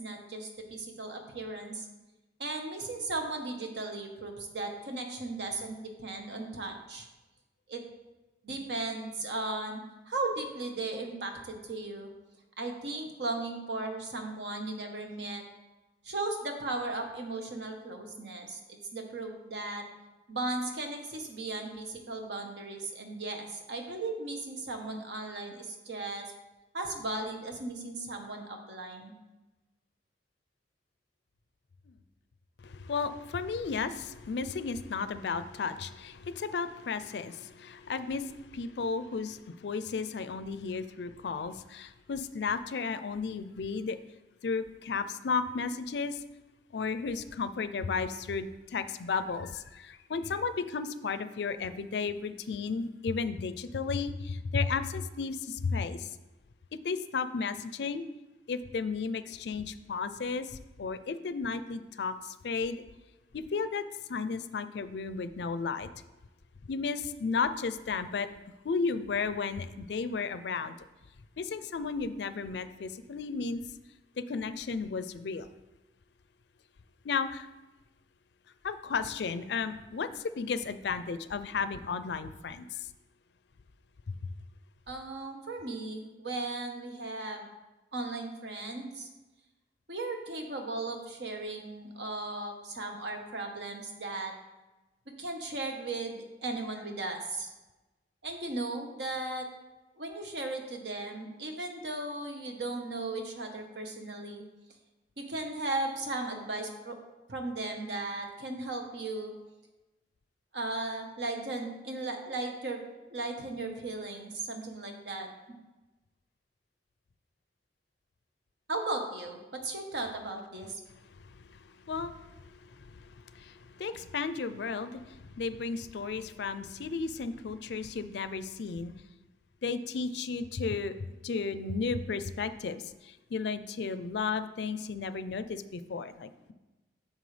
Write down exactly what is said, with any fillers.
not just the physical appearance. And missing someone digitally proves that connection doesn't depend on touch. It depends on how deeply they impacted to you. I think longing for someone you never met shows the power of emotional closeness. It's the proof that bonds can exist beyond physical boundaries. And yes, I believe missing someone online is just as valid as missing someone offline. Well, for me, yes, missing is not about touch, it's about presence. I've missed people whose voices I only hear through calls, whose laughter I only read through caps lock messages, or whose comfort arrives through text bubbles. When someone becomes part of your everyday routine, even digitally, their absence leaves space. If they stop messaging, if the meme exchange pauses, or if the nightly talks fade, you feel that silence like a room with no light. You miss not just them, but who you were when they were around. Missing someone you've never met physically means the connection was real. Now, I have a question. Um, what's the biggest advantage of having online friends? Um, for me, when we have online friends, we are capable of sharing of some our problems that we can share with anyone with us. And you know that when you share it to them, even though you don't know each other personally, you can have some advice fro- from them that can help you uh, lighten in li- light your lighten your feelings, something like that. How about you? What's your thought about this? Well, they expand your world. They bring stories from cities and cultures you've never seen. They teach you to to new perspectives. You learn to love things you never noticed before, like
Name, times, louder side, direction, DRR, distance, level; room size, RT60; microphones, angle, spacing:
voice 1, 0.0-1.9 2.4-7.1 7.7-7.8 8.4-12.1 12.6-15.4 16.0-19.8 20.3-26.3 26.7-29.1 84.9-87.5 87.9-89.1 89.9-94.3 95.2-97.5 98.2-99.5 100.0-104.4 105.2-107.0 107.3-109.3 110.5-112.8 113.1-115.3 118.7-120.8, right 2 dB, 70° right, 3 dB, 1.2 m, -36 dB
voice 2, 32.6-44.0 44.4-46.2 46.7-56.1 56.7-58.1 58.5-62.8 63.3-65.9 66.7-68.3 68.6-70.8 71.4-73.6 74.2-75.5 77.0-77.5 78.6-82.9 84.1-84.2 120.9-128.9 129.6-136.5, left 5 dB, 70° left, 12 dB, 0.4 m, -34 dB
9.2 x 6.3 x 3.3 m, 1.1 s
head